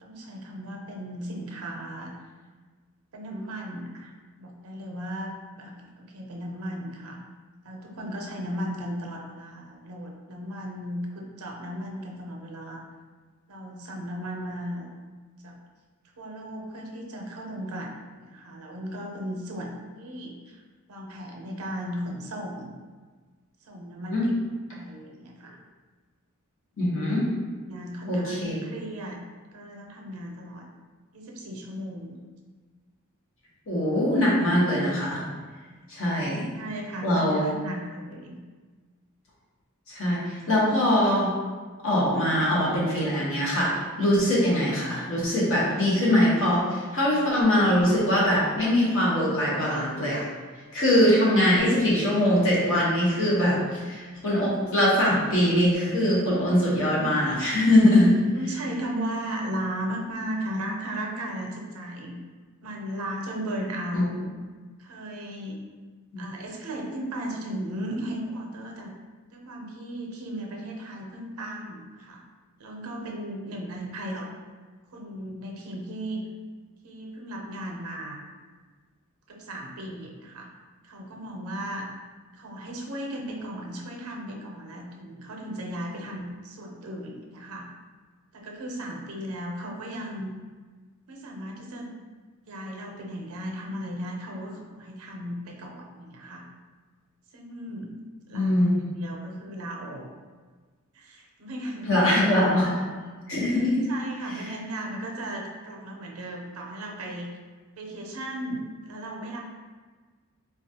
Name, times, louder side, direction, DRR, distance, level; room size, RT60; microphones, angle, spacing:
voice 1, 0.0-2.1 3.1-4.1 4.4-7.2 7.6-12.8 13.5-14.9 15.4-15.6 16.2-20.6 20.9-22.7 23.7-24.4 24.7-25.6 27.6-29.2 29.5-30.7 31.1-32.2 36.5-38.4 58.3-62.2 62.6-64.3 64.8-65.6 66.2-68.9 69.3-72.2 72.6-74.3 74.9-76.2 76.8-78.2 79.3-80.5 80.8-81.9 82.3-87.7 88.3-90.3 91.1-91.9 92.5-96.5 97.3-97.9 98.3-98.5 99.0-100.1 100.9-102.1 102.4-102.7 103.9-107.3 107.8-109.4, right 1 dB, 75° right, 1 dB, 0.5 m, -36 dB
voice 2, 26.8-27.3 28.1-28.6 33.7-35.2 35.9-36.5 37.0-37.5 39.9-41.3 41.8-43.7 44.0-50.3 50.7-58.2 63.9-64.0 66.1-66.3 98.3-98.7 101.9-102.7 103.3-103.9, left 1 dB, 60° left, -6 dB, 1.0 m, -22 dB
3.9 x 2.3 x 2.7 m, 1.4 s
head